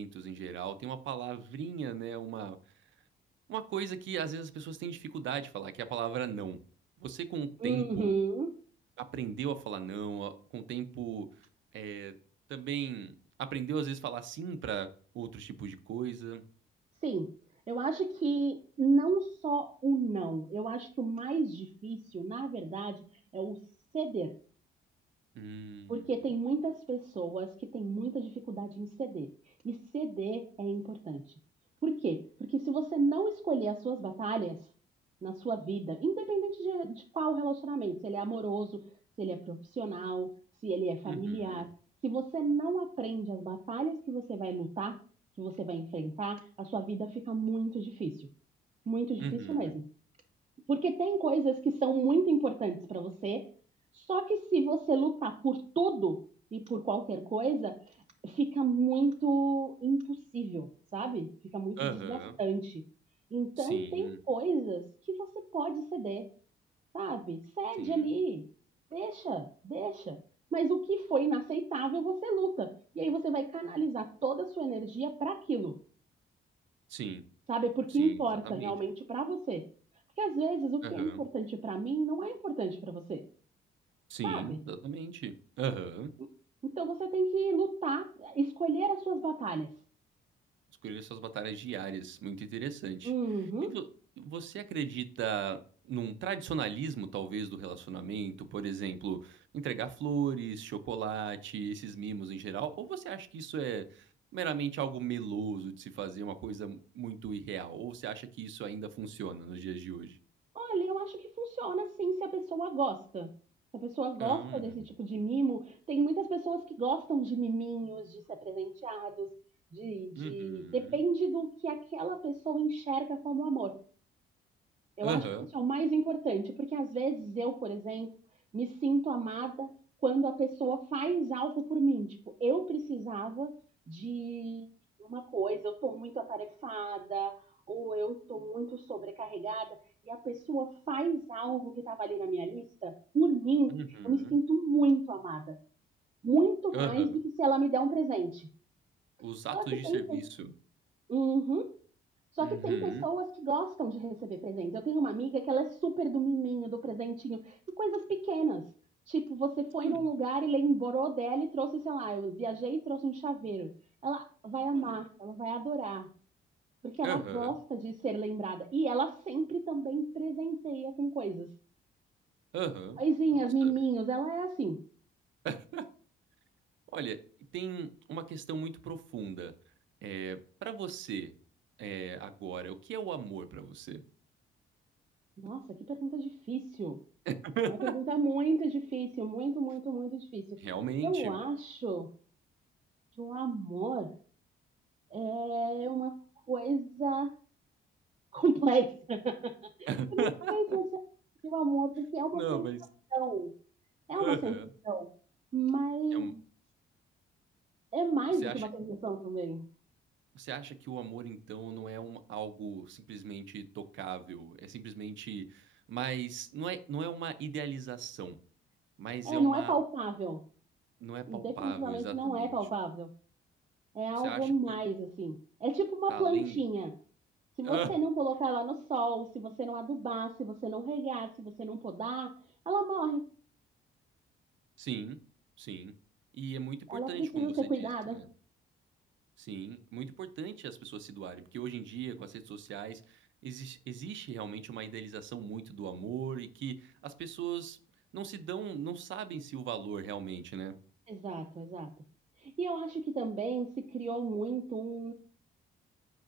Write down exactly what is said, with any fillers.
em geral, tem uma palavrinha, né, uma uma coisa que às vezes as pessoas têm dificuldade de falar, que é a palavra "não". Você com o tempo Uhum. aprendeu a falar "não", a com o tempo, eh, também aprendeu às vezes falar "sim" pra outros tipos de coisa? Sim, eu acho que não só o "não", eu acho que o mais difícil, na verdade, é o ceder. Hum. Porque tem muitas pessoas que têm muita dificuldade em ceder, e ceder é importante. Por quê? Porque se você não escolher as suas batalhas, na sua vida, independente de de qual relacionamento, se ele é amoroso, se ele é profissional, se ele é Uhum. familiar, se você não aprende as batalhas que você vai lutar, que você vai enfrentar, a sua vida fica muito difícil, muito difícil Uhum. mesmo. Porque tem coisas que são muito importantes pra você, só que se você lutar por tudo e por qualquer coisa, fica muito impossível, sabe, fica muito Aham. desgastante. Então tem Sim. coisas que você pode ceder, sabe, cede Sim. ali, deixa, deixa, mas o que for inaceitável você luta, e aí você vai canalizar toda a sua energia pra aquilo. Sim. Sabe, para o que Sim, importa exatamente. realmente pra você. Porque às vezes o que é Aham. importante pra mim não é importante pra você. Sim, Sabe? exatamente. Aham. En então você tem que lutar, escolher as suas batalhas. Escolher suas batalhas diárias, muito interessante. E Uhum. vo você acredita num tradicionalismo, talvez, do relacionamento, por exemplo, entregar flores, chocolate, esses mimos em geral, ou você acha que isso é meramente algo meloso de se fazer, uma coisa muito irreal, ou você acha que isso ainda funciona nos dias de hoje? Olha, eu acho que funciona sim, se a pessoa gosta. Se a pessoa gosta desse Hã. tipo de mimo, tem muitas pessoas que gostam de miminhos, de ser presenteados, de de Uhum. depende do que aquela pessoa enxerga como amor. Eu acho que Aham. isso é o mais importante, porque às vezes eu, por exemplo, me sinto amada quando a pessoa faz algo por mim, tipo, eu precisava de uma coisa, eu tô muito atarefada, ou eu tô muito sobrecarregada, e a pessoa faz algo que estava ali na minha lista, por mim, eu me Uhum. sinto muito amada, muito mais do Aham. que se ela me der um presente. Os Só atos que de tem pe serviço. uhum. Só que tem Uhum. pessoas que gostam de receber presentes. Eu tenho uma amiga que ela é super do miminho, do presentinho, e coisas pequenas, tipo, você foi num Sim. lugar e lembrou dela e trouxe, sei lá, eu viajei e trouxe um chaveiro. Ela vai Olha. amar, ela vai adorar, porque ela Aham. gosta de ser lembrada, e ela sempre também presenteia com coisas. Aham. Coisinhas, Nossa. miminhos, ela é assim. Olha, tem uma questão muito profunda, eh, pra você, eh, agora, o que é o amor pra você? Nossa, que pergunta difícil. Uma pergunta muito difícil, muito, muito, muito difícil. Eu Realmente. acho que o amor é uma coisa complexa. Eu não sei se eu sei o amor, porque é uma Não, mas sensação, é uma Aham. sensação, É mas um é mais Você do que uma acha sensação também. Você acha que o amor, então, não é um algo simplesmente tocável, é simplesmente mas não é não é uma idealização, mas é É, não é uma palpável. Não é palpável, Definitivamente não é exatamente. palpável. É Você algo acha que mais, assim, é tipo uma além plantinha, se você Hã. não colocar ela no sol, se você não adubar, se você não regar, se você não podar, ela morre. Sim, sim. E é muito Ela importante, como precisa ser você disse, né. cuidada. Sim, muito importante as pessoas se doarem, porque hoje em dia, com as redes sociais, existe existe realmente uma idealização muito do amor e que as pessoas não se dão não sabem se o valor realmente, né. Exato, exato. E eu acho que também se criou muito um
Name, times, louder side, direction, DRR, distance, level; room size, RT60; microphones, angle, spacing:
voice 1, 0.0-2.6 3.5-6.6 7.0-8.1 9.0-11.3 11.7-12.1 12.5-14.9 15.1-16.4 25.3-26.1 41.0-41.6 49.2-49.7 61.8-62.3 63.6-64.2 67.8-68.1 76.9-77.2 78.0-78.7 80.8-81.2 84.1-86.1 90.8-93.1 93.6-93.8 94.2-95.6 95.8-110.2 114.2-114.9 120.2-121.0 125.0-125.5 143.7-144.3 146.7-147.2 149.2-150.5 152.4-153.0 159.8-160.0 164.7-164.9 167.0-167.5 172.5-173.0 173.3-173.7 175.4-175.9 176.9-177.2 177.5-179.5 180.0-181.3 181.8-184.0 187.3-187.9 190.6-191.4 199.9-200.8 202.3-202.8 204.1-204.7 206.1-206.3 208.4-208.7 210.3-218.4 219.0-219.8 221.0-222.6 224.2-224.8 226.1-226.6 227.6-227.9 234.8-235.2 235.6-235.9 236.3-238.3 239.4-247.8 248.1-250.8, right 8 dB, 75° right, 11 dB, 0.6 m, -38 dB
voice 2, 7.6-8.5 17.0-17.3 17.7-23.0 23.3-23.6 23.9-24.3 25.9-29.3 29.6-31.2 31.8-32.2 32.5-34.6 35.2-38.8 39.2-40.3 40.6-41.7 42.0-44.9 45.4-48.3 48.9-49.8 50.7-53.5 53.9-56.2 56.5-58.0 58.2-60.7 60.9-61.3 61.5-62.8 63.3-66.3 66.9-68.4 68.9-70.2 70.5-75.7 77.5-79.6 80.2-83.2 84.2-84.6 86.6-89.7 93.0-93.7 110.5-113.3 113.7-119.3 119.7-123.8 125.0-125.2 125.5-128.1 128.5-129.7 130.0-132.2 132.4-133.5 133.9-134.7 135.0-137.4 137.7-139.8 140.1-143.7 144.0-145.6 146.2-147.1 147.4-148.5 149.5-150.2 151.1-151.7 152.3-158.6 159.1-163.7 164.0-166.1 166.8-171.5 173.0-174.8 185.4-185.6 185.9-187.0 187.7-190.6 191.0-192.1 193.2-194.1 195.1-196.1 196.5-197.3 198.3-199.5 199.8-200.8 201.4-202.6 203.1-203.5 204.1-204.5 204.9-205.1 205.5-206.4 207.9-209.6 219.2-220.4 221.3-223.1 223.9-226.9 227.6-232.3 232.7-233.2 236.9-238.2 251.1-251.9 252.4-255.1, right 4 dB, 30° right, 3 dB, 0.6 m, -32 dB
7.7 x 4.8 x 2.5 m, 0.43 s
cardioid pair, 90°, 20 cm